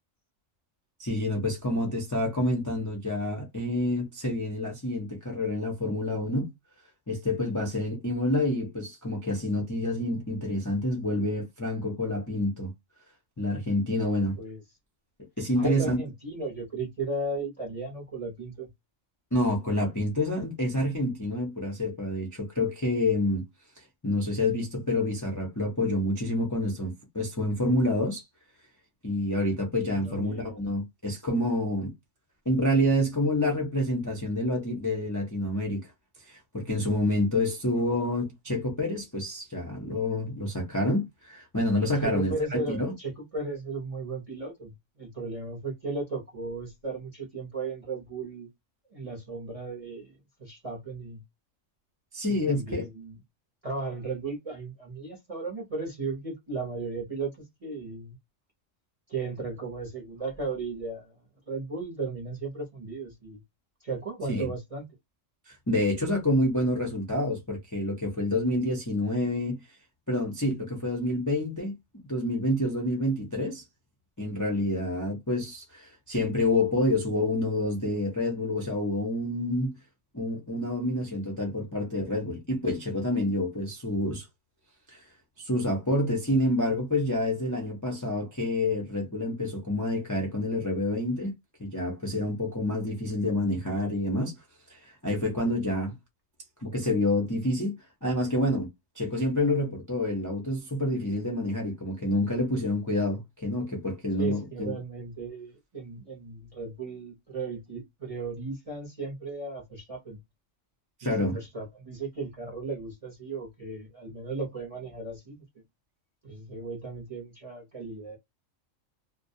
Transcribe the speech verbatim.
Sí, sí, no, pues como te estaba comentando, ya eh, se viene la siguiente carrera en la Fórmula Uno. Este pues va a ser en Imola y pues como que así noticias in- interesantes, vuelve Franco Colapinto, el argentino. Bueno, Pues, es ah, es interesante. argentino, yo creí que era italiano Colapinto. No, Colapinto es, ar- es argentino de pura cepa. De hecho, creo que, mm, no sé si has visto, pero Bizarrap lo apoyó muchísimo cuando estuvo, en f- estuvo en Fórmula dos. Y ahorita pues ya en No, ni Fórmula idea. Uno es como, en realidad es como la representación de, Lati- de Latinoamérica, porque en su momento estuvo Checo Pérez, pues ya lo, lo sacaron. Bueno, no lo sacaron, Checo él se Pérez era, retiró. Checo Pérez era un muy buen piloto. El problema fue que le tocó estar mucho tiempo ahí en Red Bull en la sombra de Verstappen y, y Sí, es que también trabajar en Red Bull. A mí, a mí hasta ahora me ha parecido que la mayoría de pilotos que, que entran como de segunda cabrilla Red Bull terminan siempre fundidos y Checo aguantó sí, bastante. de hecho sacó muy buenos resultados, porque lo que fue el dos mil diecinueve, perdón, sí, lo que fue dos mil veinte, dos mil veintidós, dos mil veintitrés, en realidad pues siempre hubo podios, hubo uno o dos de Red Bull, o sea, hubo un, un- una dominación total por parte de Red Bull, y pues Checo también dio pues sus, sus aportes. Sin embargo, pues ya desde el año pasado que Red Bull empezó como a decaer con el R B veinte, que ya pues era un poco más difícil de manejar y demás. Ahí fue cuando ya como que se vio difícil. Además que bueno, Checo siempre lo reportó, el auto es súper difícil de manejar y como que nunca le pusieron cuidado, que no, que porque él no Sí, es lo... que que- realmente en, en Red Bull prioriti- priorizan siempre a Verstappen. Y si Claro, Verstappen dice que el carro le gusta así o que al menos lo puede manejar así, porque pues ese güey también tiene mucha calidad.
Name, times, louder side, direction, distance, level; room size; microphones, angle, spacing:
voice 1, 1.0-6.5 7.1-12.7 13.4-14.3 15.4-16.0 19.3-23.4 24.0-28.2 29.0-31.9 32.5-35.9 36.3-42.9 52.1-52.9 64.3-64.5 65.7-69.6 70.1-71.7 72.1-73.6 74.2-79.7 80.1-84.3 84.9-85.0 85.4-91.3 91.6-94.3 94.7-95.9 96.6-97.7 98.0-98.7 99.0-104.7 111.0-111.4, left 1 dB, 25° left, 0.4 m, -28 dB
voice 2, 13.9-14.6 15.5-18.7 29.9-30.6 42.0-48.5 48.9-51.2 52.3-53.2 53.6-58.1 59.1-61.2 61.5-63.4 63.8-64.9 104.2-110.2 111.0-115.4 116.2-118.2, right 3 dB, 35° right, 0.6 m, -36 dB
2.3 x 2.1 x 2.6 m
omnidirectional pair, 1.4 m